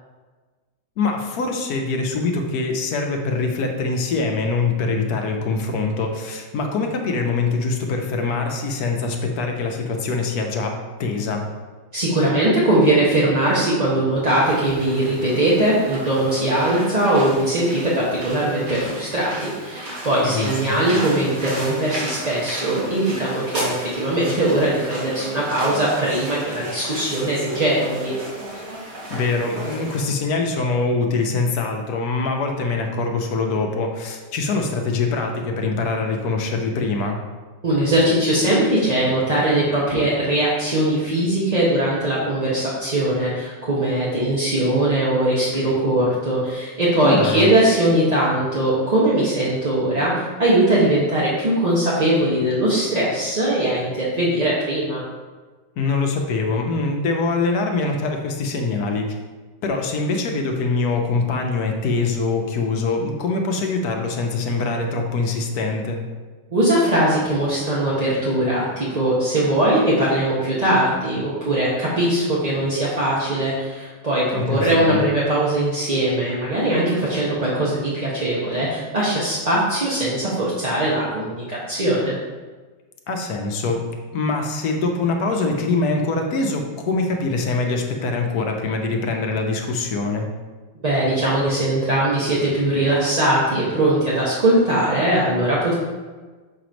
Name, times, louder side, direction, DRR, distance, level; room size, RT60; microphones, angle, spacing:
voice 1, 1.0-11.5 20.2-20.8 29.1-37.2 47.0-47.4 55.8-59.1 59.6-66.0 74.3-75.3 83.1-83.8 84.1-90.2, left 3 dB, 65° left, 3 dB, 1.2 m, -23 dB
voice 2, 11.9-28.2 37.6-55.0 66.5-82.2 90.8-95.7, right 1 dB, 30° right, -8 dB, 0.8 m, -20 dB
sound 1, 14.4-30.0, right 1 dB, 85° right, 2.6 m, -34 dB
6.7 x 3.0 x 5.1 m, 1.3 s
omnidirectional pair, 1.9 m